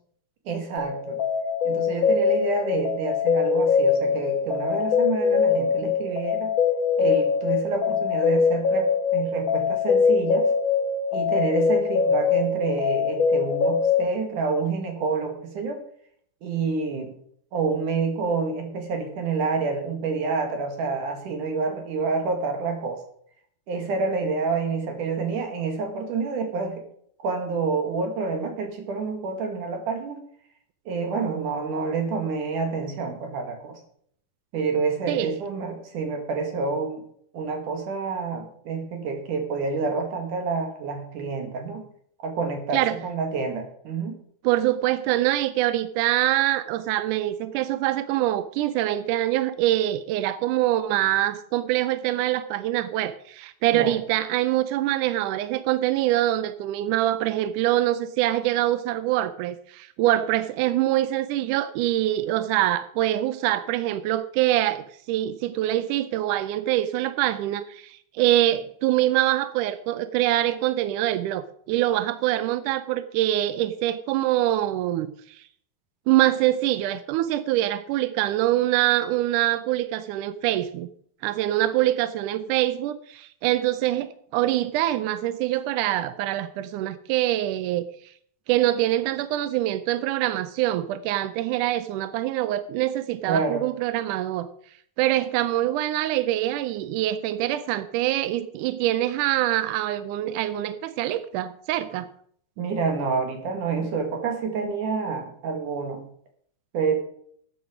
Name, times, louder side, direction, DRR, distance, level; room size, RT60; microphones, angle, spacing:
voice 1, 0.5-1.2 1.6-6.5 7.0-10.4 11.1-15.8 16.4-17.2 17.5-23.0 23.7-26.8 27.2-30.2 30.9-33.8 34.5-37.0 37.3-41.8 42.2-44.1 53.7-54.0 93.3-93.6 102.6-106.0 106.7-107.0, right 4 dB, 60° right, 5 dB, 3.2 m, -28 dB
sound 1, 0.8-14.0, left 6 dB, 50° left, 1.5 m, -23 dB
voice 2, 44.4-75.5 76.1-80.9 81.2-88.1 88.5-94.5 95.0-102.1, right 14 dB, 80° right, 13 dB, 1.9 m, -24 dB
13.0 x 9.3 x 5.0 m, 0.62 s
omnidirectional pair, 4.2 m